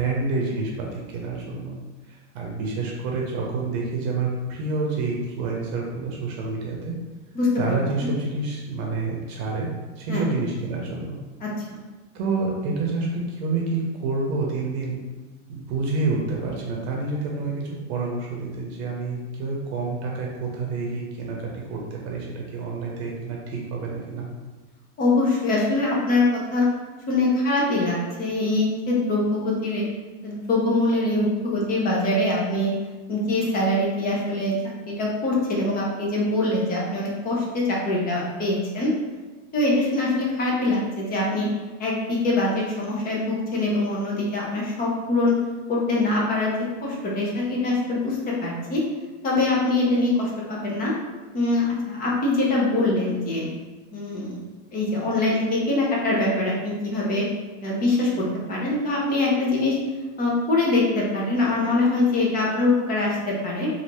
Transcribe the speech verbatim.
ব্র্যান্ডের জিনিসপাতি কেনার জন্য। আর বিশেষ করে যখন দেখি যে আমার প্রিয় যে ইনফ্লুয়েন্সার গুলো সোশ্যাল মিডিয়াতে বুঝতে তারা পেরেছি। যেসব জিনিস মানে ছাড়ে সেসব হ্যাঁ, জিনিস কেনার জন্য। আচ্ছা। তো এটা যে আসলে কিভাবে কি করব দিন, দিন বুঝেই উঠতে পারছি না। তা নিয়ে যদি আপনি আমাকে কিছু পরামর্শ দিতেন যে আমি কিভাবে কম টাকায় কোথা থেকে গিয়ে কেনাকাটি করতে পারি? সেটা কি অনলাইন থেকে কেনা ঠিক হবে নাকি না? অবশ্যই আসলে আপনার কথা শুনে খারাপই লাগছে। এই যে দ্রব্যগতির এ দ্রব্যমূল্যের এই ঊর্ধ্বগতির বাজারে আপনি যে সেলারি দিয়ে আসলে চাকরিটা করছেন এবং আপনি যে বললেন যে আপনি অনেক কষ্টে চাকরিটা পেয়েছেন। তো এটা শুনে আসলে খারাপই লাগছে যে আপনি একদিকে বাজেট সমস্যায় ভুগছেন এবং অন্যদিকে আপনার শখ পূরণ করতে না পারার যে কষ্টটা এসা এটা আসলে বুঝতে পারছি। তবে আপনি এটা নিয়ে কষ্ট পাবেন না। উম আচ্ছা আপনি যেটা বললেন যে উম এই যে অনলাইন থেকে কেনাকাটার ব্যাপারে আপনি কিভাবে আ বিশ্বাস করতে পারেন। তো আপনি একটা জিনিস আ করে দেখতে পারেন। আমার মনে হয় যে এটা আপনার উপকারে আসতে পারে।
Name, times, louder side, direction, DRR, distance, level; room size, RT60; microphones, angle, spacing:
voice 1, 0.0-1.8 2.1-7.0 7.6-9.7 10.0-11.2 12.1-15.0 15.5-24.3, right 3 dB, 60° right, -1 dB, 0.8 m, -28 dB
voice 2, 7.3-7.7 8.0-8.1 10.1-10.3 11.4-11.8 25.0-26.7 27.1-29.9 30.2-32.7 33.1-34.5 34.9-38.9 39.5-41.5 41.8-45.3 45.7-46.5 46.8-48.8 49.2-50.9 51.3-53.5 53.9-54.4 54.7-57.3 57.6-59.8 60.2-63.7, left 2 dB, 25° left, -4 dB, 0.7 m, -23 dB
3.3 x 2.6 x 2.9 m, 1.2 s
supercardioid pair, 150°, 37 cm